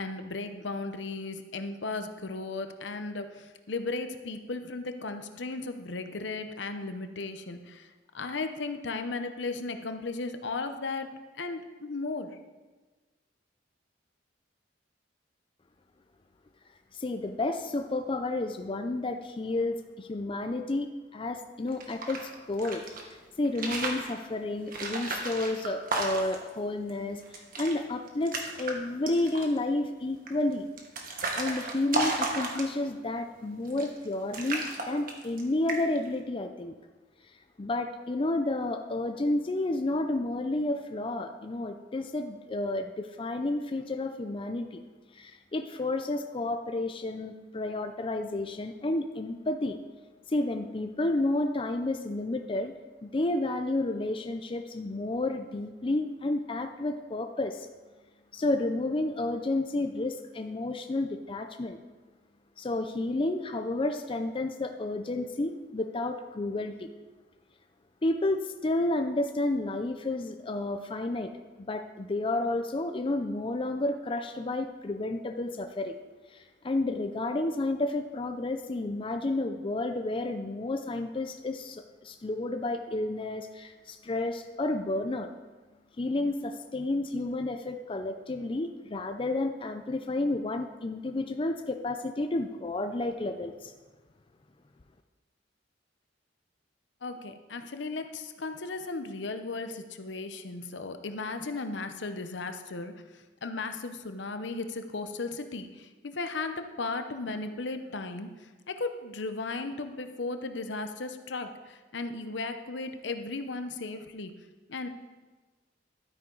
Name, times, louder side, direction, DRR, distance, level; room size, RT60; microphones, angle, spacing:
voice 1, 0.0-12.4 97.0-114.3 114.7-114.9, left 3 dB, 75° left, 8 dB, 0.8 m, -36 dB
voice 2, 16.9-20.9 21.1-30.7 31.3-36.8 37.6-44.8 45.1-49.8 50.3-52.7 53.0-57.7 58.3-61.8 62.6-66.9 68.0-71.3 71.7-76.0 76.3-85.3 86.0-93.7, left 2 dB, 30° left, 6 dB, 0.5 m, -31 dB
sound 1, 21.7-23.0 23.4-24.1 24.7-26.5 26.9-27.0 27.2-27.7 28.1-28.7 29.1-29.6 30.3-33.0 33.6-34.1 34.3-35.4 35.7-36.1, right 2 dB, 50° right, 1.5 m, -33 dB
12.5 x 9.3 x 3.9 m, 1.3 s
head